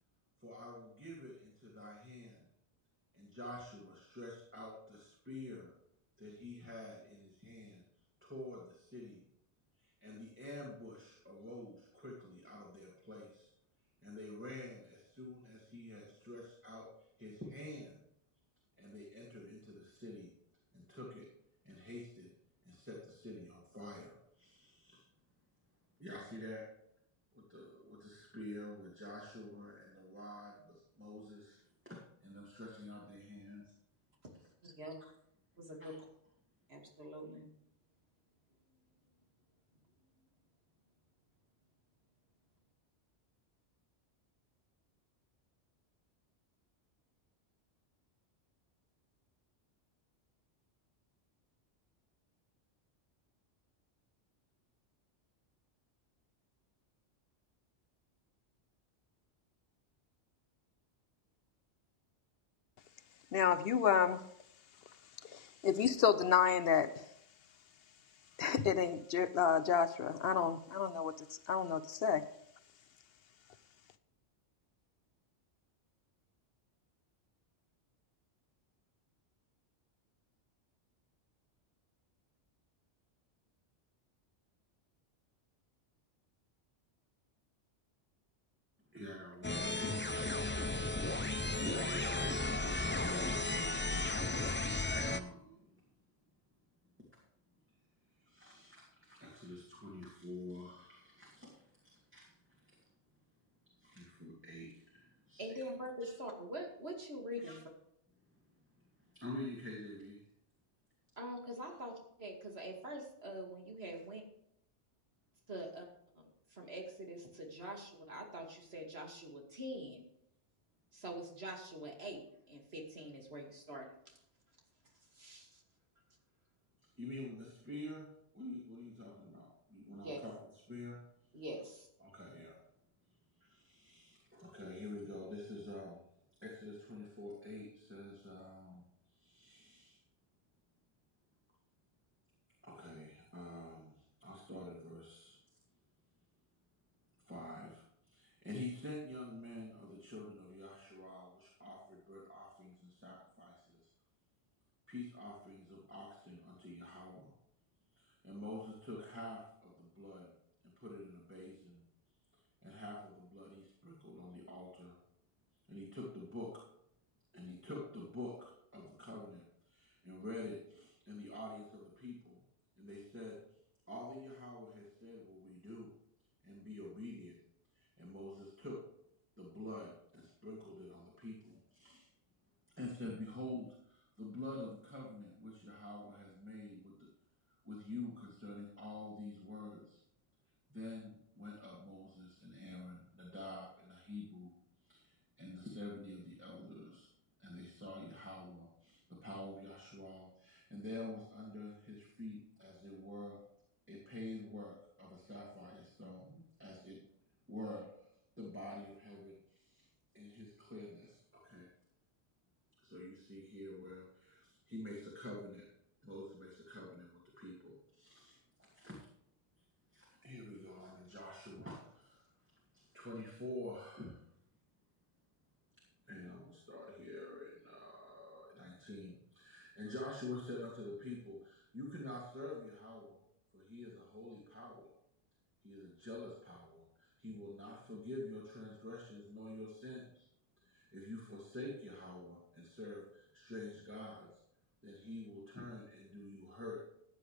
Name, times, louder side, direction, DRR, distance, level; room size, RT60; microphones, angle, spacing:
voice 1, 0.4-2.5 3.1-5.7 6.2-7.8 8.2-9.2 9.8-13.5 14.0-18.0 18.8-20.3 20.7-21.3 21.6-22.3 22.6-25.1 26.0-26.6 27.3-33.7 35.8-35.9 88.9-90.2 91.4-95.9 97.7-102.8 103.8-105.6 106.0-106.1 107.4-107.5 108.2-110.2 111.7-111.8 126.8-131.0 132.0-132.6 133.3-136.0 136.4-140.0 142.6-145.6 147.2-153.9 154.9-157.3 157.9-160.3 160.6-161.8 162.3-165.0 165.7-166.6 167.3-172.4 172.8-173.4 173.9-175.9 176.4-177.4 177.7-178.8 179.4-182.1 182.7-187.1 187.6-190.0 190.7-197.1 197.4-203.4 203.9-207.0 207.5-208.1 208.4-209.9 210.1-211.7 212.8-215.7 216.0-219.1 219.6-219.7 219.9-222.3 222.7-224.3 226.0-233.2 233.5-234.9 235.6-240.3 240.6-244.3 244.8-246.9, left 2 dB, 10° right, -4 dB, 2.5 m, -49 dB
voice 2, 34.6-34.9 35.6-35.9 36.7-37.5 105.4-107.6 111.2-114.2 115.5-115.9 116.5-120.0 120.9-124.2 125.0-125.6 129.9-130.2 131.3-131.9, equal, 65° right, 1 dB, 2.7 m, -45 dB
voice 3, 63.3-64.2 65.3-67.1 68.4-72.3, left 8 dB, 65° left, 14 dB, 0.8 m, -31 dB
sound 1, 89.4-95.2, left 2 dB, 15° left, 0.4 m, -35 dB
14.5 x 9.4 x 3.4 m, 0.72 s
omnidirectional pair, 1.2 m